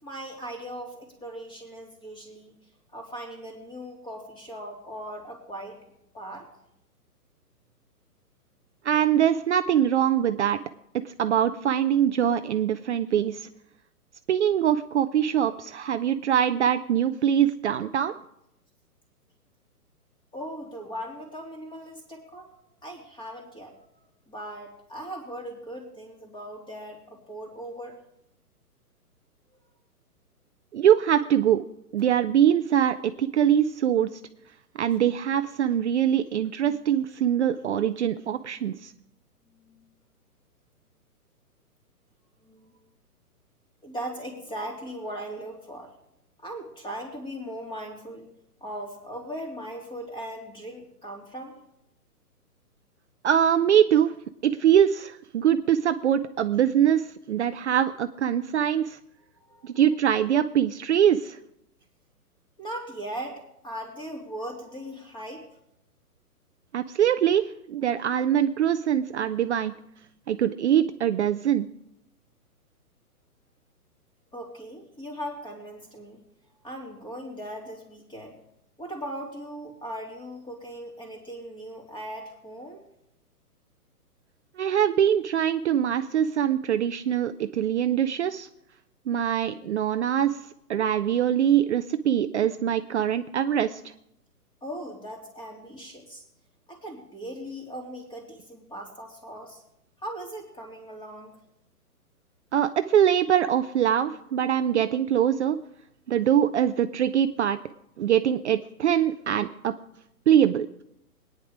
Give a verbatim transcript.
My idea of exploration is usually uh, finding a new coffee shop or a quiet park. And there's nothing wrong with that. It's about finding joy in different ways. Speaking of coffee shops, have you tried that new place downtown? Oh, the one with the minimalist decor? I haven't yet, but I have heard good things about their uh, pour over. You have to go. Their beans are ethically sourced and they have some really interesting single origin options. That's exactly what I look for. I'm trying to be more mindful of uh, where my food and drink come from. Uh, me too. It feels good to support a business that have a conscience. Did you try their pastries? Not yet. Are they worth the hype? Absolutely. Their almond croissants are divine. I could eat a dozen. Okay, you have convinced me. I'm going there this weekend. What about you? Are you cooking anything new at home? I have been trying to master some traditional Italian dishes. My nonna's ravioli recipe is my current Everest. Oh, that's ambitious. I can barely uh, make a decent pasta sauce. How is it coming along? Uh, it's a labor of love, but I'm getting closer. The dough is the tricky part, getting it thin and uh, pliable.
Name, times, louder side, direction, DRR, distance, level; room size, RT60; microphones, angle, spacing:
voice 1, 0.0-2.5 2.9-5.8 6.1-6.5 20.3-22.5 22.8-23.8 24.3-28.0 39.6-39.8 42.4-42.7 43.8-45.9 46.4-48.3 48.6-51.6 57.4-57.6 59.4-59.7 62.6-65.4 74.3-76.2 76.5-78.4 78.8-82.9 94.6-96.2 96.7-99.6 100.0-101.3, equal, 10° left, 1 dB, 2.9 m, -39 dB
voice 2, 8.8-10.6 10.9-13.5 14.3-18.2 30.7-31.6 31.9-34.2 34.8-38.9 53.2-54.1 54.4-59.0 59.6-61.4 66.7-69.7 70.3-71.7 84.6-88.5 89.1-90.4 90.7-93.8 102.5-105.6 106.1-107.6 108.0-109.8 110.3-110.7, right 9 dB, 50° right, 10 dB, 0.6 m, -23 dB
21.0 x 9.7 x 4.9 m, 0.80 s
hypercardioid pair, 135°, 46 cm